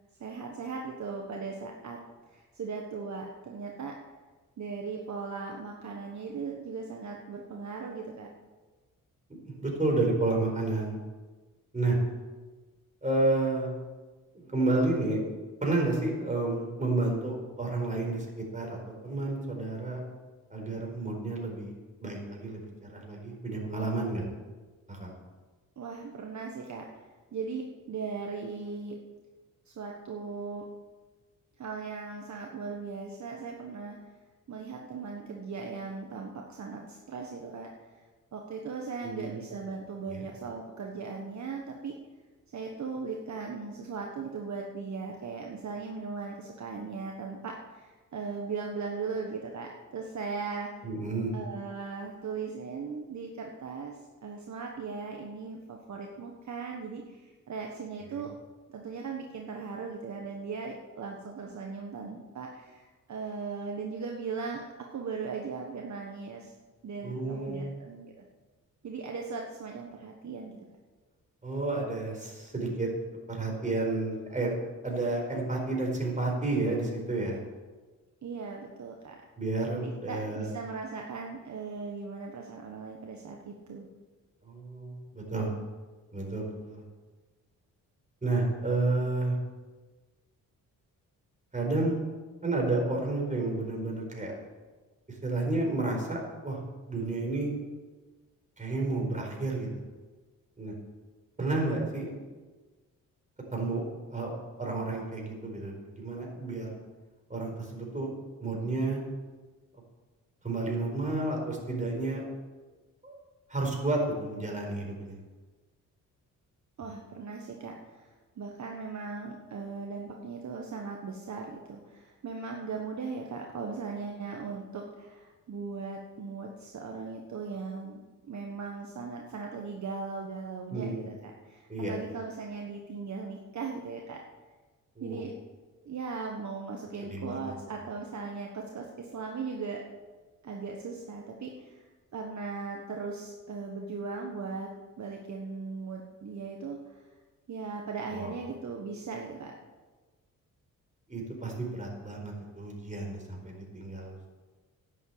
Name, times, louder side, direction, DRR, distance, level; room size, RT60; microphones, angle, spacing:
voice 1, 0.2-2.0 2.3-4.0 4.6-8.3 25.8-27.0 27.3-29.0 29.6-30.6 31.6-34.0 34.5-37.7 38.3-42.0 42.5-50.9 51.3-58.3 58.7-64.6 64.9-66.5 66.8-68.3 68.8-70.6 78.2-79.2 79.8-83.9 116.8-128.0 128.3-134.2 135.0-135.3 135.8-139.8 140.4-141.9 142.1-144.7 145.0-147.1 147.5-149.5, right 4 dB, 55° right, 1 dB, 1.4 m, -38 dB
voice 2, 9.4-11.0 11.7-12.0 13.0-13.7 14.3-15.2 15.6-18.8 19.0-20.0 20.5-21.7 22.0-24.3 24.9-25.1 39.0-39.4 40.1-40.2 50.8-51.3 58.1-58.2 67.0-67.7 71.4-72.9 73.3-74.6 74.8-77.4 79.4-80.5 84.4-85.5 86.1-86.8 88.2-89.4 91.5-92.0 92.4-94.4 95.2-96.6 96.9-97.5 98.6-99.7 100.6-100.7 101.4-102.1 103.5-103.8 104.1-106.7 107.3-108.1 108.4-109.0 110.4-112.2 113.0-113.1 113.5-115.2 130.7-131.0 131.7-132.0 135.0-135.2 137.0-137.5 148.1-148.3 151.1-154.1, right 2 dB, 20° right, -1 dB, 4.6 m, -31 dB
10.5 x 7.5 x 8.7 m, 1.3 s
cardioid pair, 85°, 34 cm